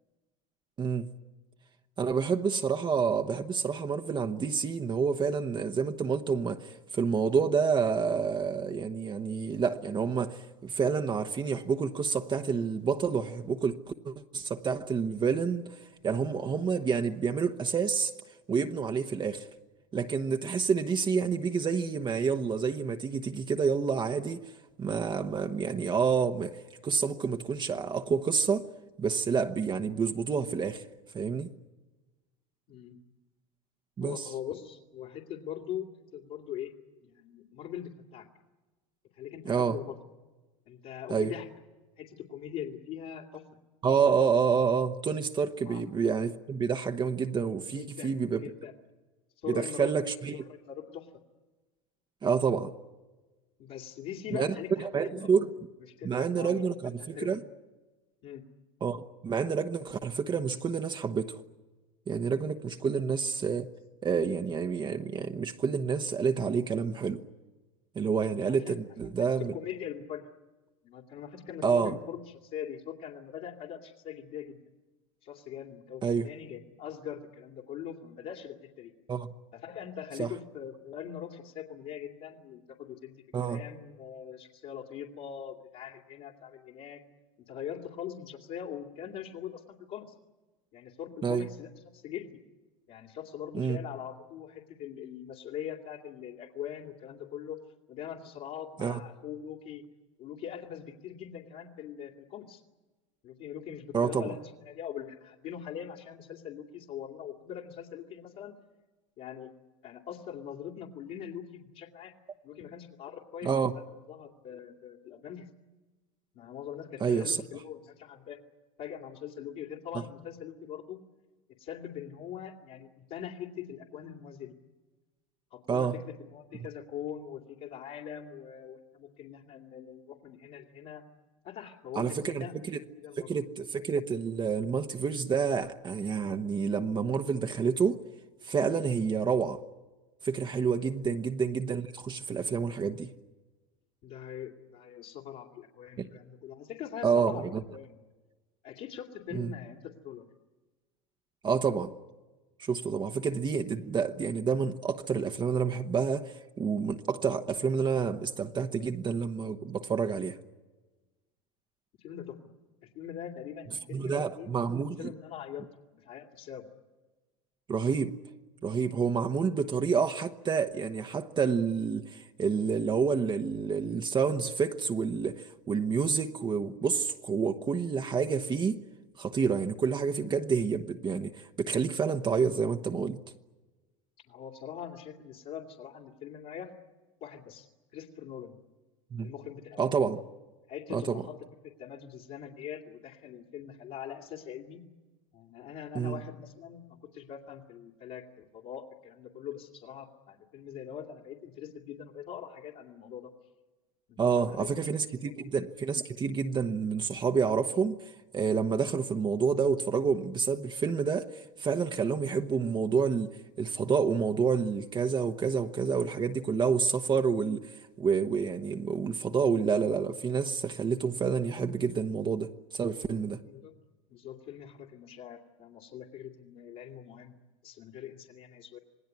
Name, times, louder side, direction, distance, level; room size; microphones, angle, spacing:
voice 1, 2.0-18.1 18.5-19.5 19.9-24.4 24.8-28.6 29.0-30.8 31.1-31.5 34.0-34.2 39.4-39.8 41.1-41.3 43.8-48.4 49.5-50.3 52.2-52.7 54.3-54.5 54.8-55.5 56.0-57.4 58.8-61.4 62.1-63.7 64.0-67.2 67.9-69.5 71.6-71.9 76.0-76.3 79.1-79.3 80.2-80.3 83.3-83.6 91.2-91.5 93.5-93.8 98.8-99.0 103.9-104.3 113.4-113.7 117.0-117.4 125.7-126.0 131.9-132.8 133.3-138.0 138.4-139.6 140.2-143.1 146.0-146.1 147.0-147.6 149.3-149.5 151.4-151.9 152.6-160.4 163.9-165.1 167.7-168.1 168.6-178.8 179.2-183.2 189.1-189.3 189.8-190.2 190.9-191.2 195.9-196.2 204.2-213.3 213.6-217.7 218.0-223.4, right 6 dB, 30° right, 1.2 m, -29 dB
voice 2, 32.7-33.0 34.0-35.9 36.1-36.7 37.0-38.3 39.1-40.0 40.7-41.5 42.0-43.4 45.7-45.8 47.8-48.8 49.4-49.9 50.4-51.1 53.6-55.5 56.0-56.7 57.1-57.3 58.2-58.4 62.8-62.9 68.6-70.3 70.8-74.6 75.2-78.9 79.5-87.0 87.4-90.1 90.7-92.4 92.9-97.6 97.9-99.8 100.2-102.6 103.2-108.6 109.2-109.5 109.8-112.1 112.4-113.5 114.1-115.5 116.3-118.4 118.8-121.0 121.6-124.5 125.5-131.0 131.4-132.5 133.0-133.3 138.7-138.9 141.0-141.2 144.0-147.4 147.7-148.0 148.6-150.3 162.0-162.5 162.9-165.6 165.9-166.7 184.3-186.7 187.2-188.5 189.2-189.8 190.7-191.3 191.6-194.8 195.3-203.3 204.1-204.7 205.2-205.4 223.4-223.7 224.1-227.4 227.6-228.8, left 9 dB, 55° left, 2.7 m, -42 dB
27.5 x 19.0 x 9.6 m
supercardioid pair, 105°, 17 cm